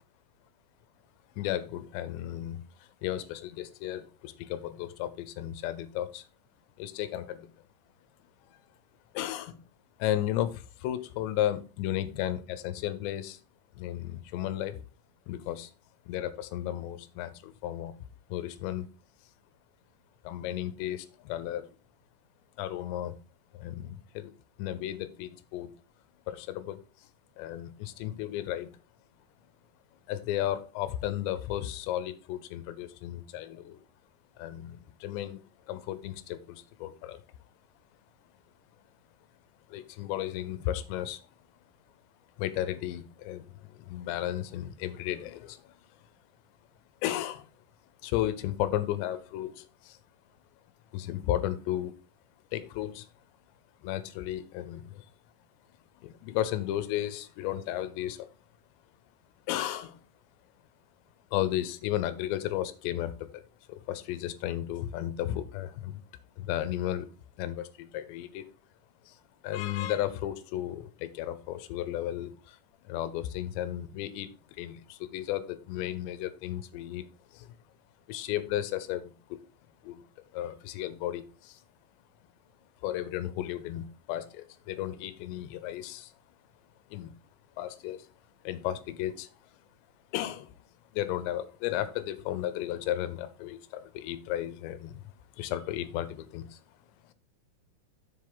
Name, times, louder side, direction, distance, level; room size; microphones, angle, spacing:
voice 1, 1.4-6.2 6.8-7.5 9.1-9.6 10.0-13.4 13.8-14.8 15.3-15.7 16.1-17.9 18.3-18.9 20.2-21.7 22.6-23.1 23.5-24.3 24.6-25.7 26.3-26.8 27.4-28.7 30.1-33.8 34.4-35.4 35.7-37.2 39.7-41.2 42.4-45.7 47.0-47.5 48.0-50.0 50.9-51.9 52.5-53.1 53.8-55.1 56.0-58.3 59.5-60.0 61.3-63.4 63.7-66.0 66.4-67.1 67.4-68.5 69.1-69.2 69.4-72.6 72.9-77.1 77.3-77.5 78.1-79.4 79.8-81.6 82.8-86.1 86.9-87.1 87.6-88.1 88.4-89.3 90.1-90.6 90.9-95.0 95.4-96.6, left 12 dB, 90° left, 3.0 m, -34 dB
7.5 x 6.7 x 3.9 m
omnidirectional pair, 5.0 m